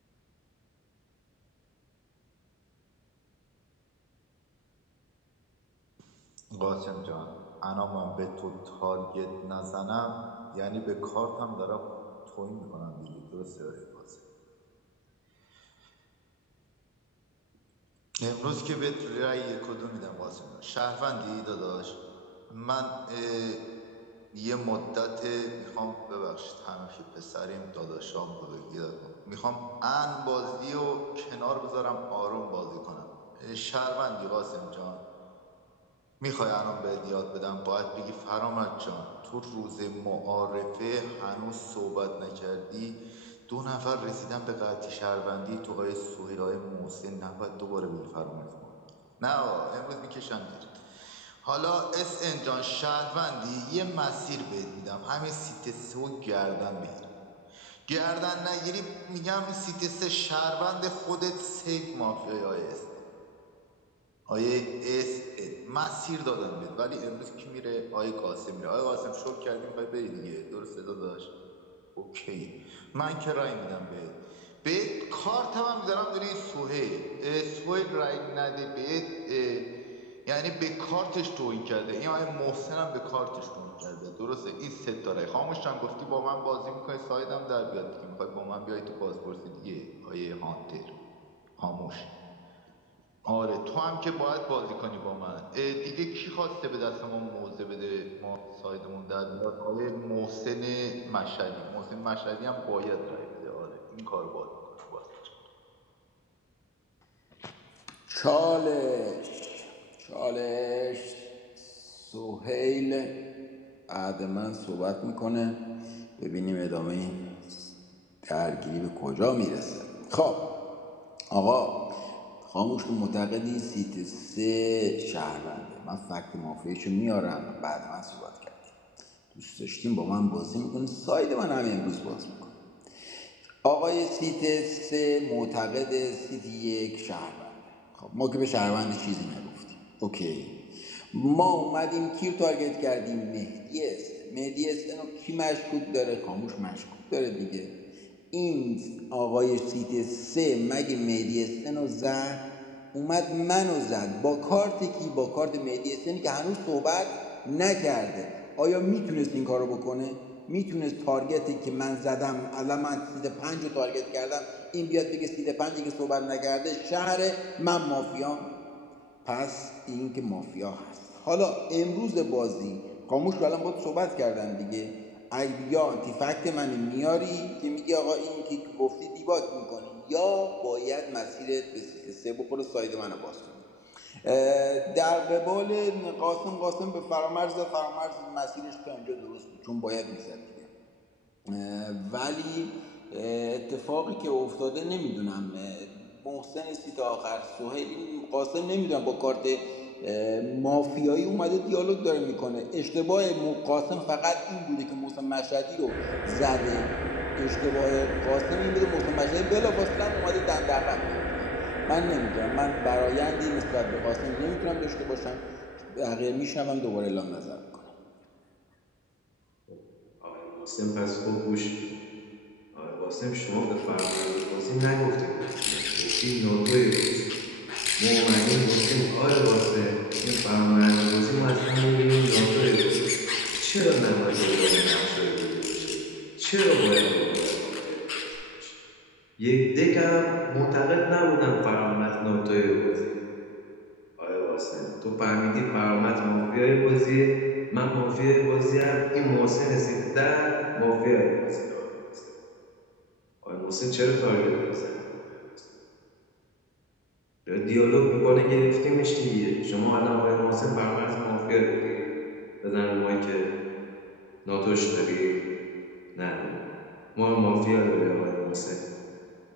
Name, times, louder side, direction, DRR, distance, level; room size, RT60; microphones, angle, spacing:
voice 1, 6.5-7.3 7.6-10.2 10.5-11.9 12.3-14.0 18.1-21.9 22.5-23.6 24.3-33.1 33.4-35.0 36.2-48.7 49.2-50.5 50.9-57.0 57.5-62.8 64.3-71.3 72.0-79.7 80.3-90.9 91.6-92.0 93.2-98.4 98.6-104.5 104.8-105.2, right 4 dB, 75° right, 7 dB, 0.5 m, -33 dB
voice 2, 108.1-109.7 110.0-111.3 111.6-113.2 113.9-117.7 118.2-120.5 121.2-122.2 122.5-128.3 129.0-129.1 129.4-132.3 132.9-133.3 133.6-137.5 138.0-139.6 140.0-147.7 148.0-148.1 148.3-152.4 152.9-157.1 157.5-158.3 158.6-160.2 160.5-164.5 164.7-168.5 169.3-172.8 173.1-174.9 175.3-183.4 184.0-190.7 191.5-192.8 193.1-205.9 206.3-206.9 207.4-211.2 211.8-215.4 215.9-217.8, left 2 dB, 15° left, 7 dB, 0.3 m, -29 dB
sound 1, 205.9-216.2, equal, 10° right, 1.2 m, -32 dB
voice 3, 220.2-221.9 222.7-227.3 228.0-233.2 233.6-236.0 236.4-238.2 238.6-238.7 239.4-243.2 244.2-247.4 247.7-251.9 253.4-255.2 257.5-262.1 262.6-263.5 264.5-265.4 266.2-266.6 267.2-268.7, equal, 55° left, 0 dB, 1.0 m, -25 dB
Apostle Birds, 223.8-224.4 224.8-224.9 225.4-226.3 226.7-229.0 229.3-229.7 230.1-230.5 230.8-236.0 236.4-237.0 237.3-238.4, left 6 dB, 80° left, 0.6 m, -29 dB
9.4 x 5.2 x 4.2 m, 2.6 s
head